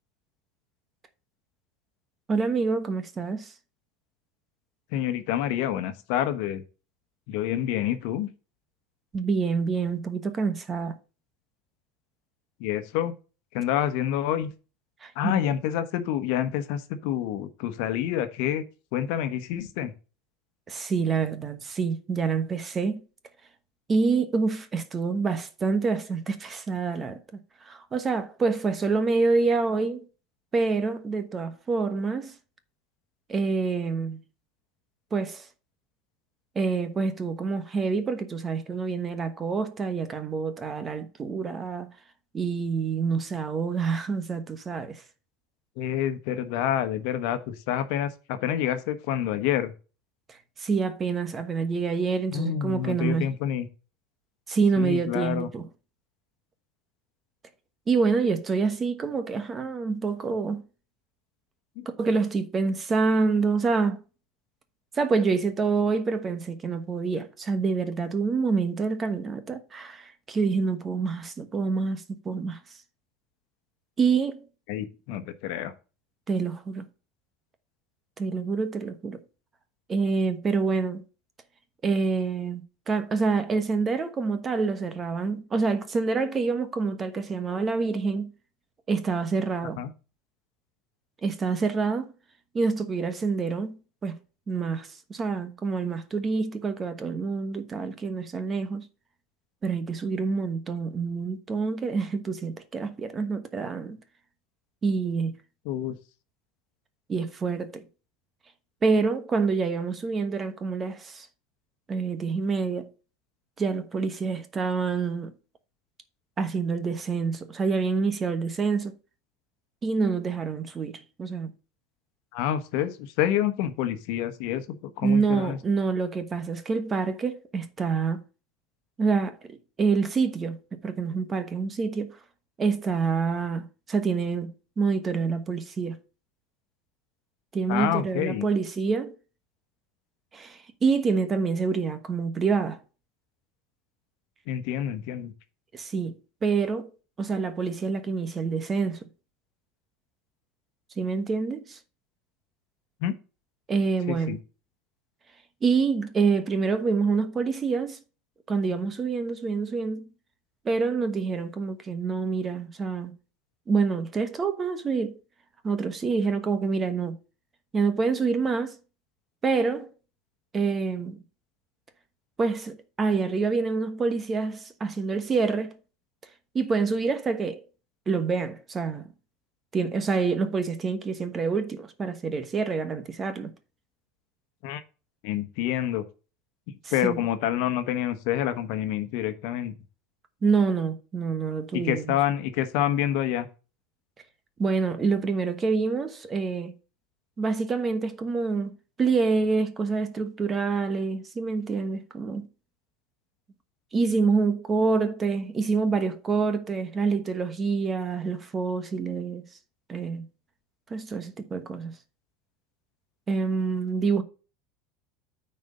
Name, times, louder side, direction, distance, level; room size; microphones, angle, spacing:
voice 1, 2.3-3.5 9.1-11.0 15.0-15.5 20.7-23.0 23.9-27.2 27.6-30.1 30.5-32.3 33.3-34.2 35.1-35.5 36.5-41.9 42.3-45.0 50.3-53.2 54.5-55.7 57.9-60.6 61.8-64.0 64.9-72.6 74.0-74.4 76.3-76.8 78.2-79.2 79.9-81.0 81.8-88.3 88.9-89.8 91.2-92.1 92.5-94.2 94.5-98.8 99.6-104.0 104.8-105.3 107.1-107.8 108.8-111.3 111.9-112.9 113.6-115.3 116.4-118.9 119.8-121.5 125.0-128.2 129.0-130.6 130.8-132.2 132.6-136.0 137.5-139.2 140.3-142.8 145.7-146.1 146.4-146.9 147.2-149.0 151.0-151.8 153.7-154.4 155.6-158.0 158.5-160.1 160.6-163.1 163.7-165.2 165.6-167.2 167.7-168.8 169.4-169.9 170.5-171.2 172.4-175.7 176.5-177.6 178.1-179.1 179.7-183.5 186.8-187.2 190.4-192.1 194.6-196.7 197.4-198.7 199.0-202.4 203.9-209.4 209.9-210.3 210.9-211.9 213.3-214.2, right 4 dB, 20° right, 1.1 m, -27 dB
voice 2, 4.9-6.6 7.3-8.3 12.6-13.1 13.5-14.5 15.1-18.6 18.9-19.9 45.8-49.7 52.3-53.7 54.8-55.5 61.8-61.9 74.7-75.7 89.8-89.9 105.6-106.0 122.3-125.6 137.7-138.5 144.5-145.3 153.0-153.1 154.1-154.4 184.6-184.8 185.2-186.0 186.9-189.7 191.7-193.5, left 11 dB, 65° left, 1.2 m, -28 dB
9.3 x 4.4 x 5.4 m
supercardioid pair, 140°, 0 cm